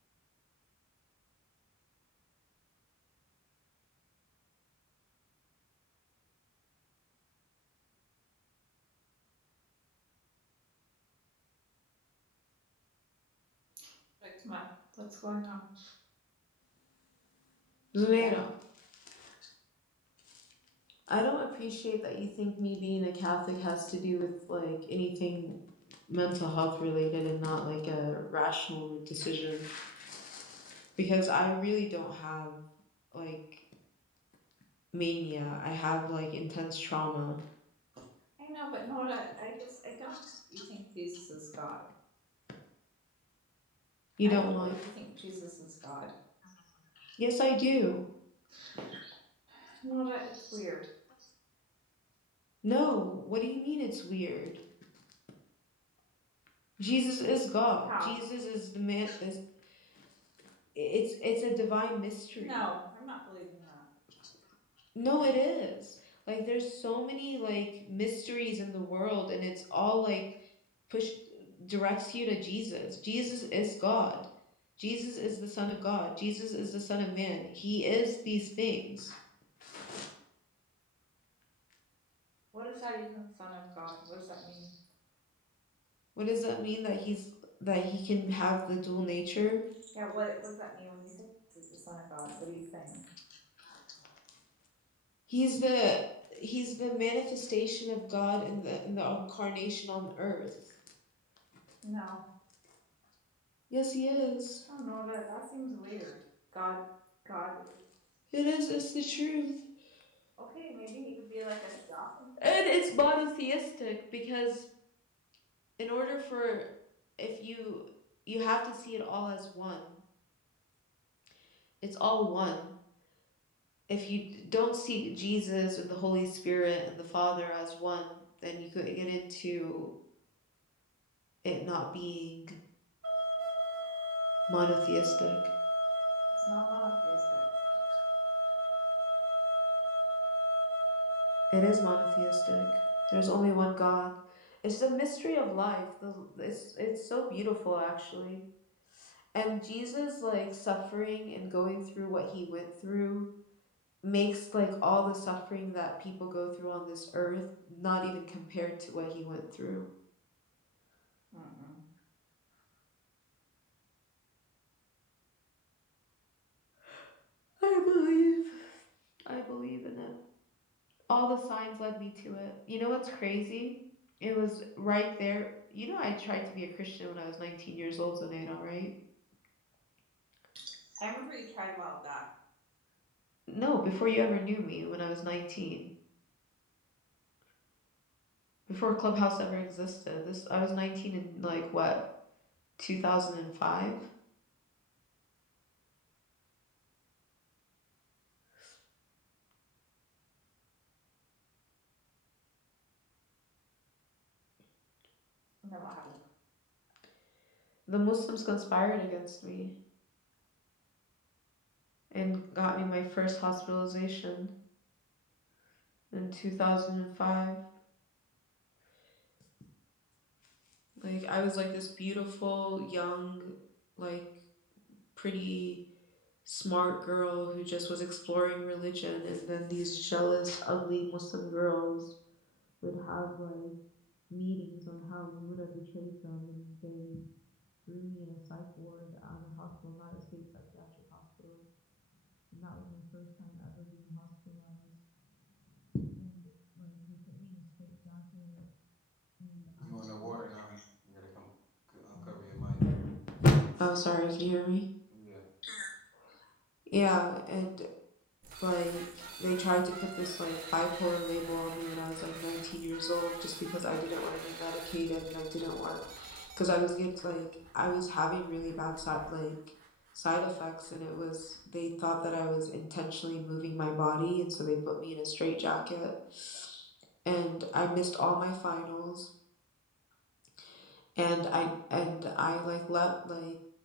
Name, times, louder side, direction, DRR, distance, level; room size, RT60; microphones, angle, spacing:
voice 1, 14.2-14.6 15.0-15.9 18.1-18.3 37.9-38.0 38.4-40.2 40.5-41.8 44.2-46.1 48.5-49.2 49.5-50.9 57.9-58.1 62.4-63.8 82.5-84.8 89.9-91.3 91.5-93.0 101.8-102.2 104.7-106.2 106.5-106.8 107.2-107.8 110.4-112.3 136.5-137.4 161.3-161.8 180.5-182.2 205.6-206.1, right 1 dB, 25° right, -2 dB, 0.7 m, -42 dB
voice 2, 17.9-18.5 19.1-19.3 21.1-25.5 26.1-32.6 33.1-33.4 34.9-37.4 40.1-40.4 44.2-44.9 47.0-48.0 52.6-54.5 56.8-59.4 60.8-62.5 65.0-65.9 66.3-70.2 70.9-74.3 74.8-79.2 79.6-80.1 86.2-87.2 87.6-89.6 93.3-93.8 95.3-96.0 96.3-100.5 103.7-104.6 108.3-109.5 112.4-114.6 115.8-116.6 117.2-117.8 118.3-120.0 121.9-122.7 123.9-129.9 131.4-132.6 134.5-135.4 141.5-142.7 143.1-148.4 149.0-153.2 154.0-157.4 157.7-159.9 166.8-167.1 167.6-168.8 169.3-170.1 171.1-173.7 174.2-175.5 175.7-178.9 183.5-185.9 188.7-192.0 192.8-194.0 198.6-198.7 207.9-209.7 212.1-214.5 216.1-217.6 221.0-223.5 224.0-224.2 225.2-225.8 226.5-232.0 232.8-233.7 234.3-237.2 237.9-241.6 242.5-244.9 246.2-246.5 246.8-248.6 249.4-250.0 252.2-252.3 252.6-253.5 253.8-254.8 255.6-255.9 256.2-256.4 256.9-257.9 258.6-259.0 259.4-267.5 267.7-269.5 270.1-276.9 277.3-279.3 280.6-283.5, left 2 dB, 40° left, 4 dB, 0.4 m, -33 dB
sound 1, 133.0-143.3, right 1 dB, 75° right, 0.7 m, -30 dB
voice 3, 249.8-250.7 251.0-251.5 251.9-252.8 255.1-255.5, right 1 dB, ahead, -8 dB, 0.8 m, -48 dB
sound 2, 258.4-271.6, right 5 dB, 40° right, 0.3 m, -48 dB
2.4 x 2.3 x 4.0 m, 0.69 s
head